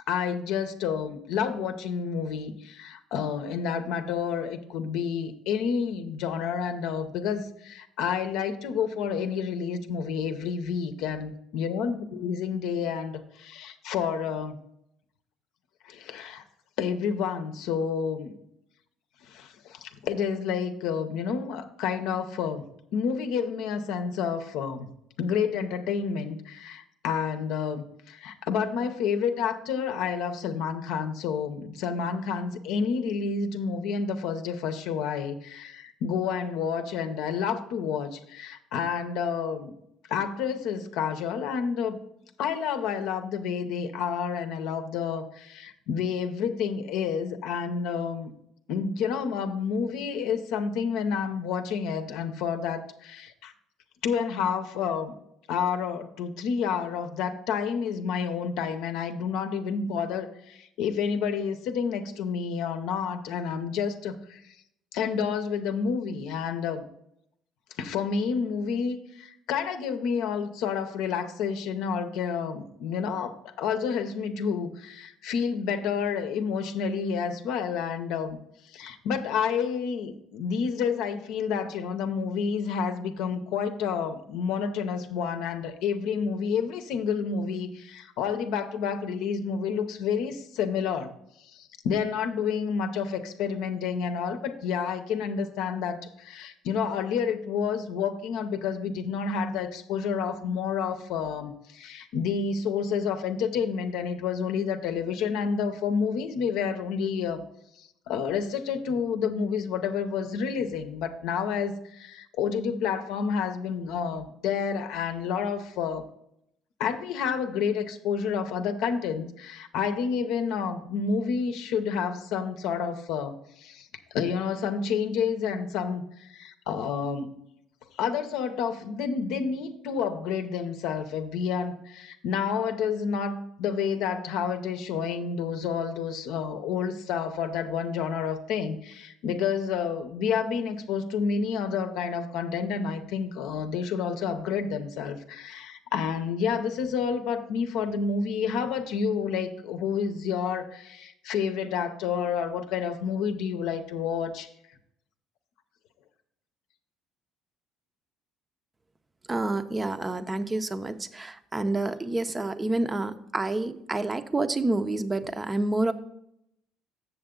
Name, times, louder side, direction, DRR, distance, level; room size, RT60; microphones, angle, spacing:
voice 1, 0.1-14.6 15.8-16.4 16.8-18.3 19.3-22.6 22.9-24.9 25.2-39.7 40.1-42.0 42.4-48.3 48.7-53.5 54.0-55.1 55.5-64.5 64.9-66.8 67.8-78.4 78.7-91.1 91.4-107.4 107.8-116.0 116.8-127.4 127.9-154.5, left 6 dB, 80° left, 7 dB, 0.7 m, -29 dB
voice 2, 159.3-165.9, right 2 dB, 20° right, 11 dB, 0.5 m, -28 dB
7.2 x 6.8 x 3.7 m, 0.77 s
cardioid pair, 110°, 0 cm